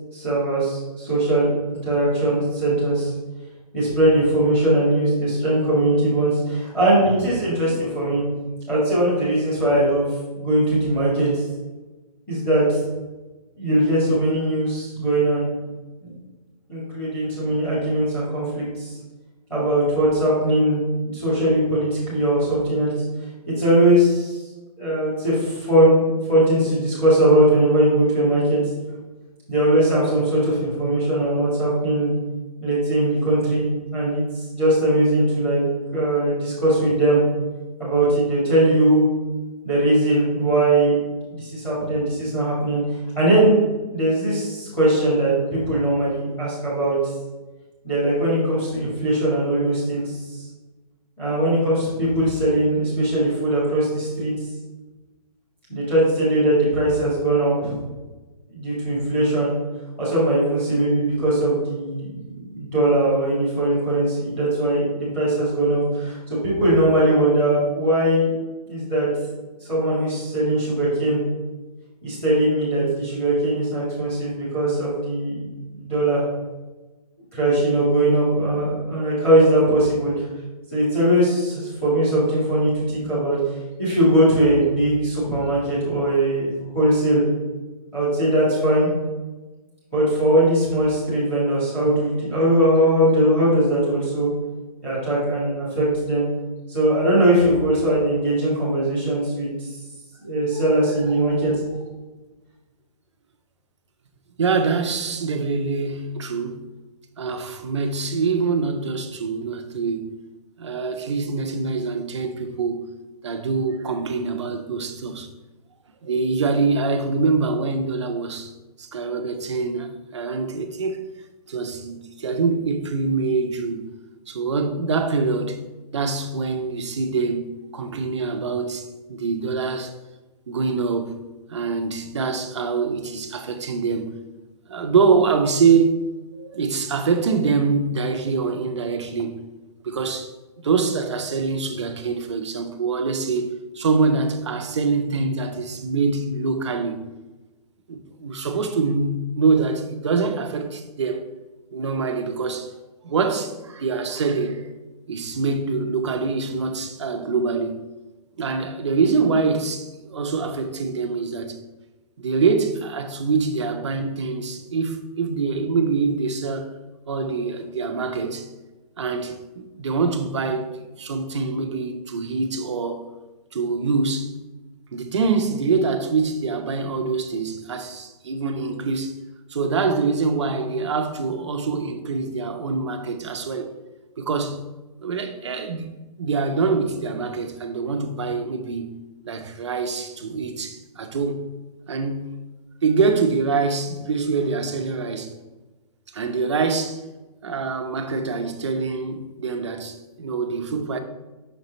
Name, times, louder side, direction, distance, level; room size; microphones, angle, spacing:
voice 1, 0.1-1.5 1.8-3.1 3.7-8.2 8.7-10.1 10.3-11.4 12.3-12.8 13.6-15.5 16.0-16.1 16.7-18.9 19.5-20.8 21.1-22.9 23.5-24.4 24.8-28.6 29.5-32.1 32.6-34.2 34.5-35.6 35.9-37.2 37.8-39.0 39.6-41.0 41.3-43.6 43.9-47.0 47.8-50.1 51.2-54.3 55.7-57.7 58.5-59.5 60.0-68.3 68.7-69.1 69.7-71.2 72.0-75.5 75.7-76.2 77.3-80.1 80.7-83.4 83.8-87.2 87.9-88.9 89.9-94.3 94.8-96.2 96.7-99.7 100.2-101.5, right 1 dB, 5° left, 1.8 m, -20 dB
voice 2, 104.4-106.7 107.2-110.2 110.6-112.9 113.2-115.3 116.0-118.5 118.8-121.0 121.5-124.0 124.3-125.6 125.9-129.9 130.5-131.2 131.5-134.2 134.7-136.0 136.3-139.4 139.8-147.0 147.9-151.2 151.7-152.7 153.0-154.7 155.1-157.8 158.4-161.6 162.2-166.7 167.1-168.5 169.0-173.1 173.5-174.3 174.9-179.1 179.5-183.7 184.2-184.6 185.0-191.4 191.9-192.3 192.8-195.4 196.1-197.0 197.4-201.0, right 4 dB, 45° right, 0.6 m, -24 dB
5.9 x 4.3 x 4.0 m
hypercardioid pair, 175°, 20 cm